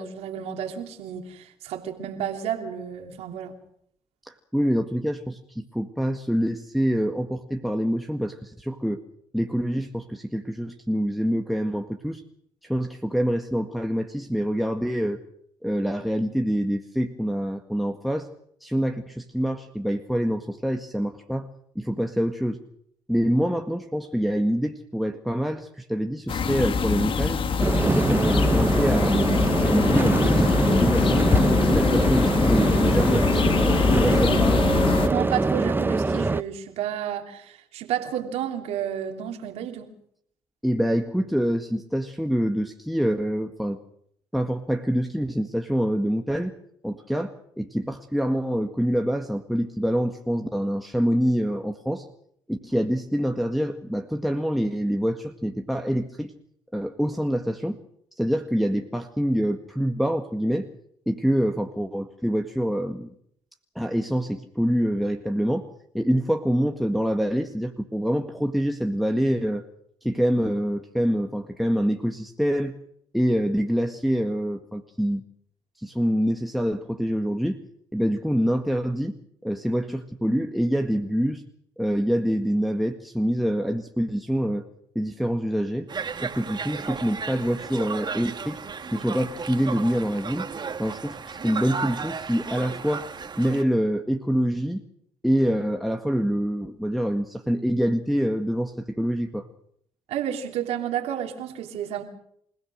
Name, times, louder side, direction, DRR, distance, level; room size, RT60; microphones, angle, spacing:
voice 1, 0.0-3.6 35.1-39.9 100.1-102.0, right 10 dB, 80° right, 4 dB, 3.0 m, -31 dB
voice 2, 4.3-9.0 9.3-12.2 12.6-15.2 15.6-18.3 18.6-21.5 21.8-22.6 23.1-27.4 27.8-31.3 31.6-33.4 33.9-34.7 40.6-43.8 44.3-46.5 46.8-52.0 52.5-56.3 56.7-57.8 58.2-60.7 61.1-63.1 63.8-65.7 65.9-69.6 70.0-72.7 73.1-75.2 75.8-77.6 77.9-79.1 79.4-81.4 81.8-84.6 85.0-85.9 86.2-88.6 88.9-90.5 90.8-93.1 93.4-94.8 95.2-99.4, equal, ahead, 3 dB, 1.8 m, -26 dB
Outdoor ambience(quiet), 26.3-35.1, left 5 dB, 55° left, 1.8 m, -23 dB
sound 1, 27.6-36.4, right 3 dB, 20° right, 0.8 m, -23 dB
Conversation, 85.9-93.6, right 5 dB, 45° right, 2.3 m, -34 dB
28.0 x 17.0 x 6.4 m, 0.68 s
supercardioid pair, 60°, 11 cm